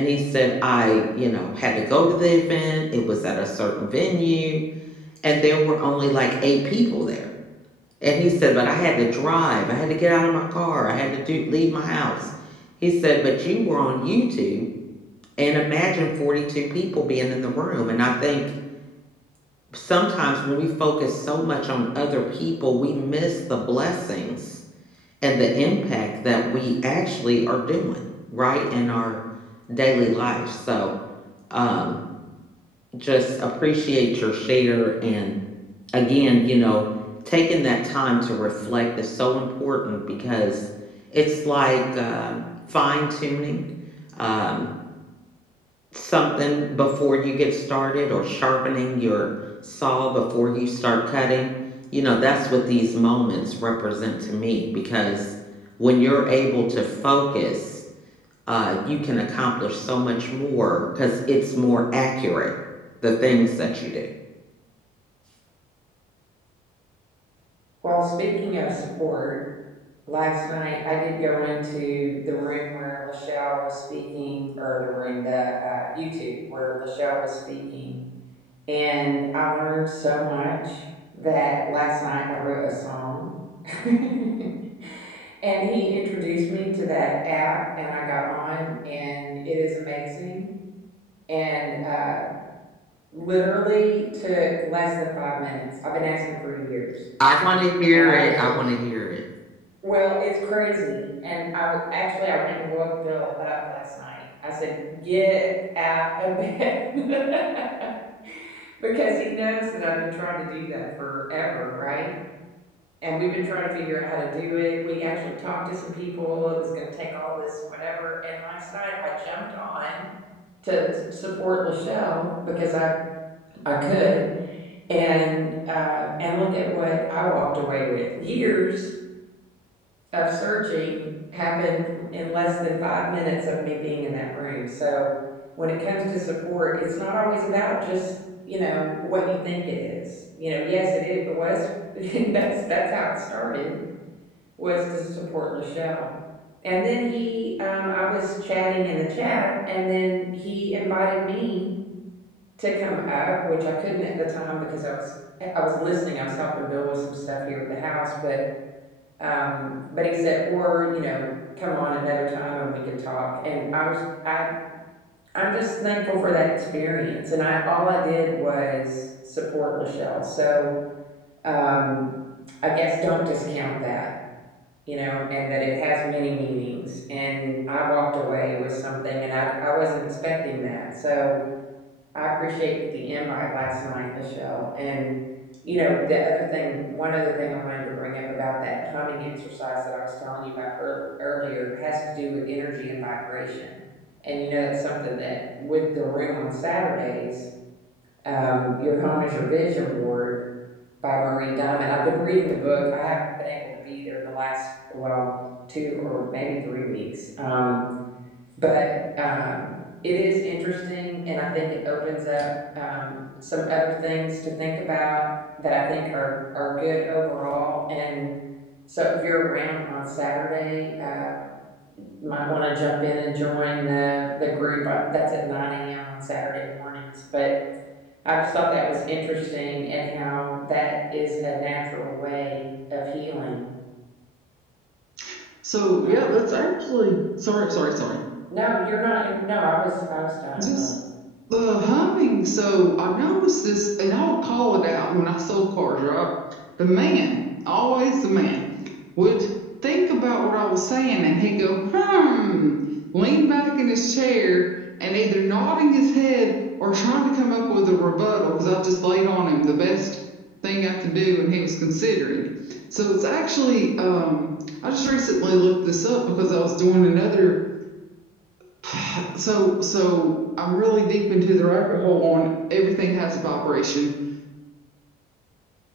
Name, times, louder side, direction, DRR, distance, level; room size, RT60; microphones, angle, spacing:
voice 1, 0.0-4.6 5.2-7.3 8.0-12.3 12.8-14.7 15.4-18.4 19.7-24.6 25.2-28.0 28.3-29.2 29.8-30.9 31.5-32.0 32.9-35.4 35.9-36.8 37.3-40.6 41.1-42.4 42.7-43.6 44.2-44.7 45.9-49.3 49.6-51.5 51.9-55.3 55.8-57.8 58.5-62.5 63.0-64.1 97.2-99.2, equal, 5° left, -3 dB, 0.3 m, -21 dB
voice 2, 67.8-69.4 70.1-78.0 78.7-80.9 81.1-83.3 83.6-84.5 84.8-90.5 91.3-92.4 93.1-97.1 97.9-98.5 99.8-108.0 108.2-112.1 113.0-120.1 120.6-123.0 123.6-128.9 130.1-135.1 135.6-138.1 138.5-140.1 140.4-143.8 144.6-146.1 146.6-151.7 152.6-155.0 155.4-158.5 159.2-164.6 165.3-170.8 171.4-172.1 172.6-174.1 174.9-181.4 182.1-185.2 185.6-193.8 194.2-197.5 198.2-200.4 201.0-205.4 205.7-207.9 208.6-209.7 210.0-213.2 213.4-215.3 215.6-218.3 218.9-221.5 222.2-227.6 228.2-233.7 236.0-236.2 238.5-241.0, right 1 dB, 35° right, -5 dB, 1.2 m, -25 dB
voice 3, 235.6-238.2 240.6-240.9 241.5-246.3 246.8-248.6 249.2-249.5 249.8-252.7 253.1-254.7 255.0-256.5 256.8-260.1 260.6-264.5 264.8-267.5 268.8-274.1, right 3 dB, 70° right, 1 dB, 0.5 m, -20 dB
3.0 x 2.8 x 2.8 m, 1.1 s
cardioid pair, 110°, 17 cm